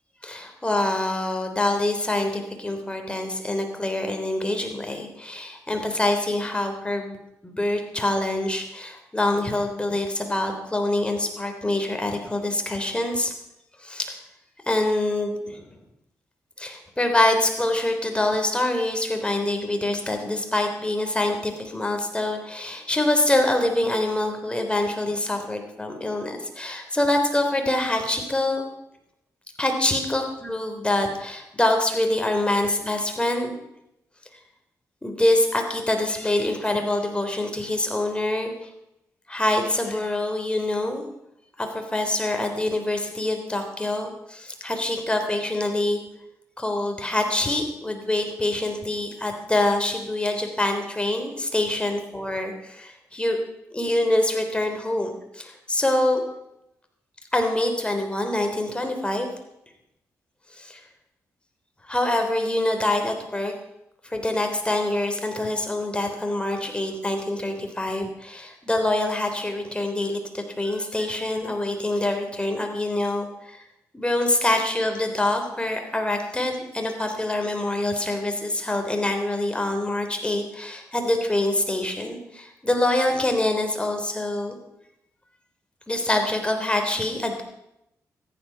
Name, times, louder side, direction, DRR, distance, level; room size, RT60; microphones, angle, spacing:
voice 1, 0.2-7.2 7.4-13.3 13.8-14.1 14.7-15.7 16.6-28.7 29.6-33.6 35.0-38.7 39.3-41.0 41.6-46.0 46.6-53.4 53.7-56.2 57.3-59.3 60.5-60.8 61.8-63.5 64.0-73.6 73.9-84.5 85.9-87.4, left 1 dB, 15° left, 4 dB, 3.3 m, -25 dB
14.0 x 10.5 x 5.9 m, 0.84 s
cardioid pair, 55°, 7 cm